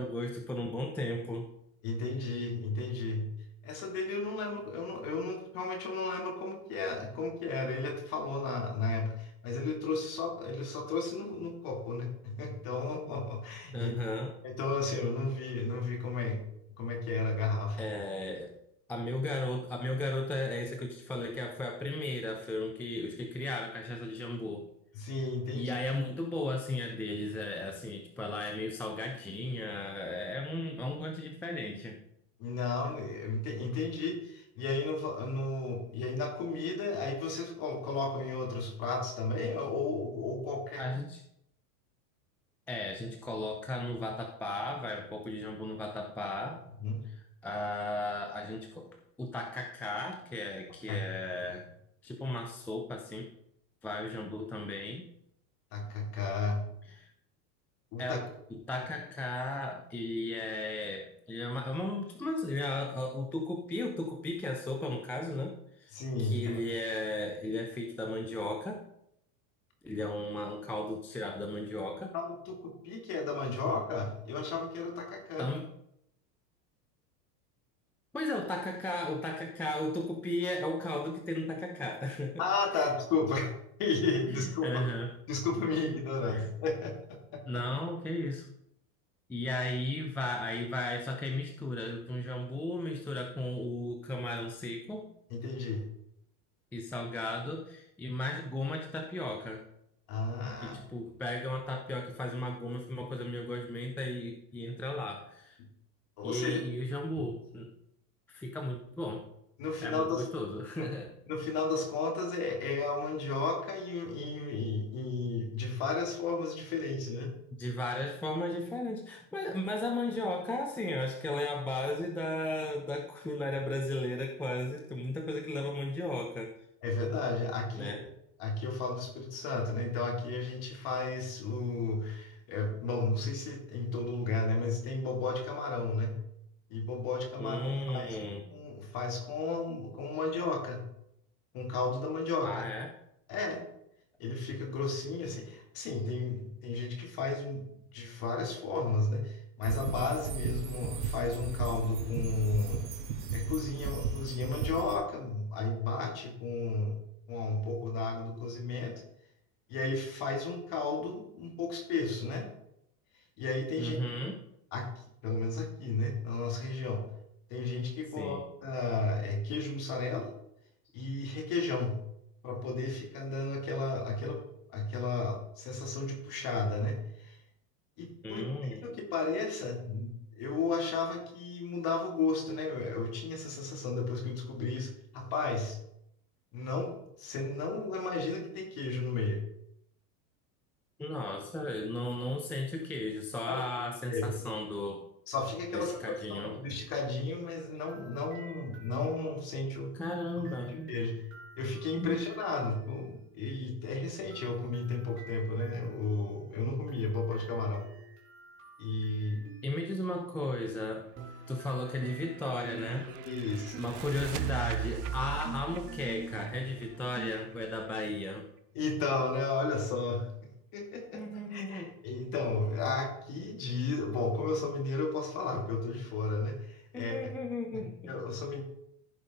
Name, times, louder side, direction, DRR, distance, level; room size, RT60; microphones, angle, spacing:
voice 1, 0.0-1.5 13.7-14.3 17.8-18.5 18.9-24.6 25.5-32.0 40.8-41.2 42.7-46.6 47.0-47.1 47.4-48.9 49.2-51.7 52.0-53.3 53.8-55.1 56.9-57.1 58.0-58.2 58.7-65.9 66.2-68.8 69.8-72.1 75.4-75.7 78.1-82.4 82.7-82.8 84.3-85.1 86.3-86.4 87.5-88.5 89.3-95.1 96.7-99.6 100.6-105.6 106.2-107.7 108.3-109.2 109.8-111.1 117.6-126.5 127.7-128.0 137.4-138.5 142.4-142.9 163.8-164.4 168.2-168.4 178.2-178.8 191.0-195.0 195.7-196.5 199.9-200.9 202.0-202.2 209.6-211.1 211.5-213.1 213.8-218.4 221.1-221.9 226.9-228.2, left 2 dB, 5° left, 2 dB, 0.4 m, -35 dB
voice 2, 1.8-3.3 3.6-13.9 14.4-17.8 24.9-25.7 32.4-40.8 46.8-47.1 50.9-51.1 55.7-56.7 57.9-58.2 65.9-66.6 72.1-75.5 82.4-84.7 85.3-87.6 95.3-95.8 100.1-100.8 105.6-105.7 106.2-106.7 109.6-110.3 110.8-110.9 111.3-117.3 126.8-127.9 128.4-136.2 136.7-138.2 138.5-140.9 141.5-142.7 143.3-143.6 144.2-147.6 147.9-152.8 153.3-157.0 157.3-159.0 159.7-162.5 163.4-164.0 164.7-164.9 165.2-167.1 167.5-170.3 170.9-172.0 172.4-174.4 174.7-177.4 178.0-178.4 178.8-185.8 186.5-189.4 193.5-193.6 194.1-194.4 195.3-199.9 200.4-200.5 200.9-201.2 201.5-207.9 208.8-209.4 213.1-213.8 218.7-220.3 220.7-227.3 227.7-228.6, left 3 dB, 45° left, 2 dB, 2.6 m, -33 dB
sound 1, 149.6-155.0, right 5 dB, 90° right, 3.0 m, -35 dB
sound 2, 197.8-203.0 204.3-210.1 211.2-217.3, right 5 dB, 25° right, 2.0 m, -48 dB
sound 3, 211.8-217.5, right 11 dB, 40° right, 0.6 m, -39 dB
15.0 x 5.1 x 3.8 m, 0.75 s
supercardioid pair, 135°, 49 cm